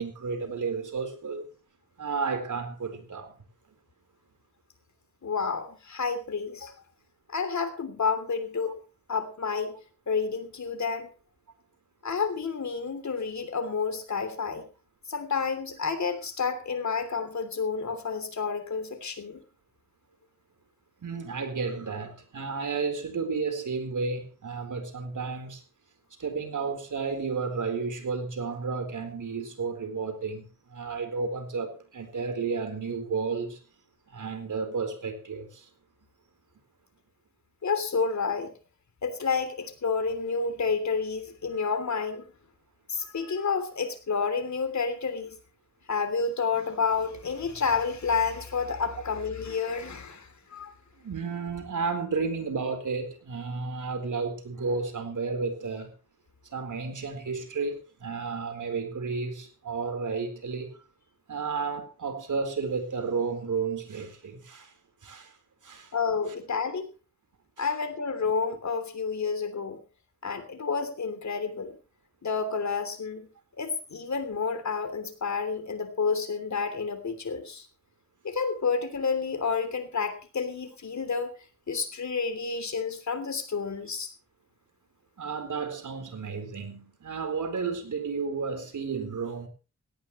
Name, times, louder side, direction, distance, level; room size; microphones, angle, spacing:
voice 1, 0.0-1.5 2.0-3.3 21.0-25.6 26.2-33.6 34.1-35.7 51.0-55.9 56.4-60.8 61.3-64.7 65.0-65.4 65.6-65.9 67.6-67.7 85.2-89.5, right 4 dB, 85° right, 4.2 m, -32 dB
voice 2, 5.2-6.7 7.3-8.8 9.1-9.7 10.1-11.1 12.0-14.7 15.1-19.4 37.6-38.5 39.0-42.2 42.9-45.4 45.9-50.7 65.9-66.8 67.6-69.8 70.2-71.8 72.2-73.3 73.6-77.7 78.2-81.3 81.7-84.1, left 5 dB, 65° left, 3.1 m, -30 dB
17.5 x 17.5 x 3.1 m
wide cardioid pair, 145°, 30 cm